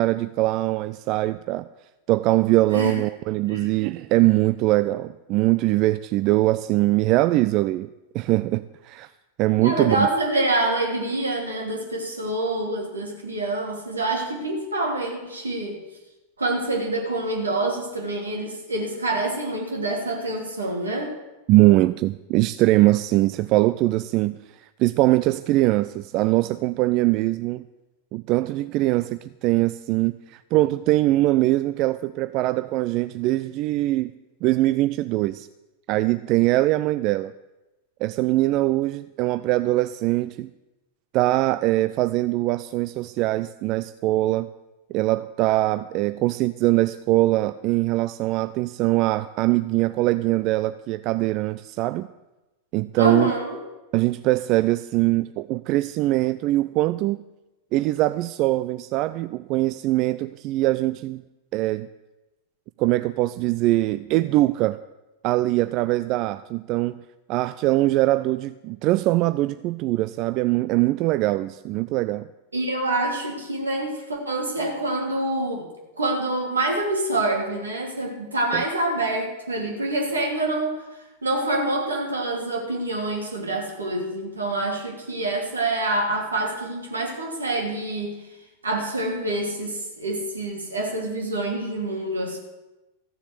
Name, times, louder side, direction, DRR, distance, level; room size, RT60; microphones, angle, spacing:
voice 1, 0.0-1.7 2.1-7.9 8.1-9.1 9.4-10.1 21.5-27.6 28.1-34.1 34.4-35.5 35.9-37.3 38.0-40.5 41.1-44.5 44.9-52.1 52.7-53.3 53.9-57.2 57.7-61.2 61.5-61.9 62.8-64.8 65.2-67.0 67.3-72.3 78.5-78.6, right 17 dB, 40° right, 14 dB, 0.4 m, -22 dB
voice 2, 9.6-15.8 16.4-21.1 53.0-53.6 72.5-75.6 76.0-80.8 81.2-88.2 88.6-92.4, right 2 dB, 75° right, 0 dB, 2.9 m, -26 dB
14.5 x 7.2 x 8.3 m, 1.0 s
figure-of-eight pair, 90°, 0 cm